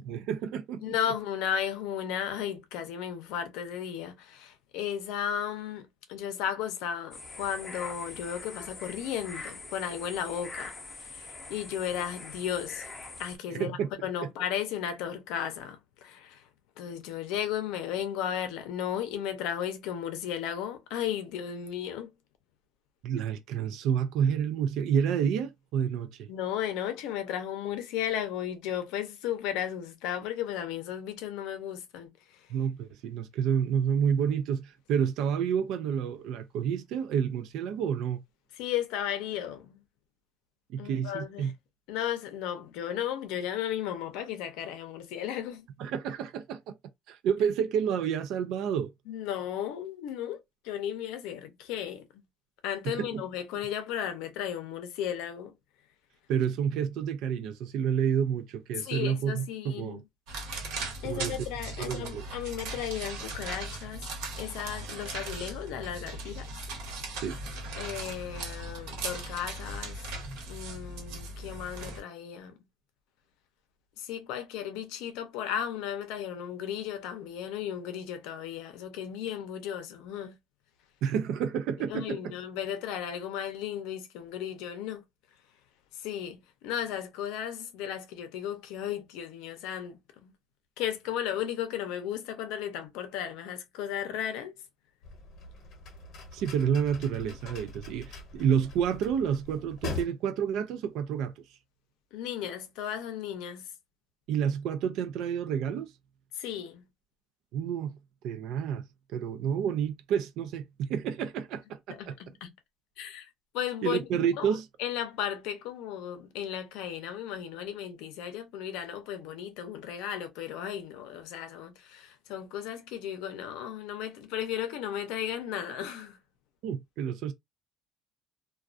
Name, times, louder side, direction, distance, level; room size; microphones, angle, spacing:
voice 1, 0.0-1.0 13.5-13.9 23.0-26.3 32.5-38.2 40.7-41.5 45.8-46.8 47.1-48.9 52.8-53.2 56.3-60.0 61.0-61.3 61.8-62.3 67.1-67.4 81.0-82.2 96.3-101.4 104.3-105.9 107.5-108.0 108.2-108.8 109.1-111.6 112.1-112.2 113.8-114.7 126.6-127.3, right 8 dB, 65° right, 0.4 m, -29 dB
voice 2, 0.8-16.5 16.8-22.1 26.3-32.5 38.5-39.8 40.8-41.5 41.9-45.7 49.1-52.2 52.6-55.5 58.8-60.0 61.0-64.1 64.4-66.5 67.8-70.0 70.5-72.6 74.0-80.4 81.9-85.0 85.9-90.3 90.8-94.5 102.1-103.7 106.3-106.9 111.9-112.5 113.0-126.2, left 9 dB, 85° left, 0.6 m, -35 dB
sound 1, 7.1-13.4, left 3 dB, 25° left, 0.5 m, -43 dB
sound 2, 60.3-72.0, right 2 dB, 90° right, 1.0 m, -38 dB
sound 3, 95.0-100.1, left 4 dB, 55° left, 0.9 m, -42 dB
2.3 x 2.3 x 2.5 m
cardioid pair, 150°, 0 cm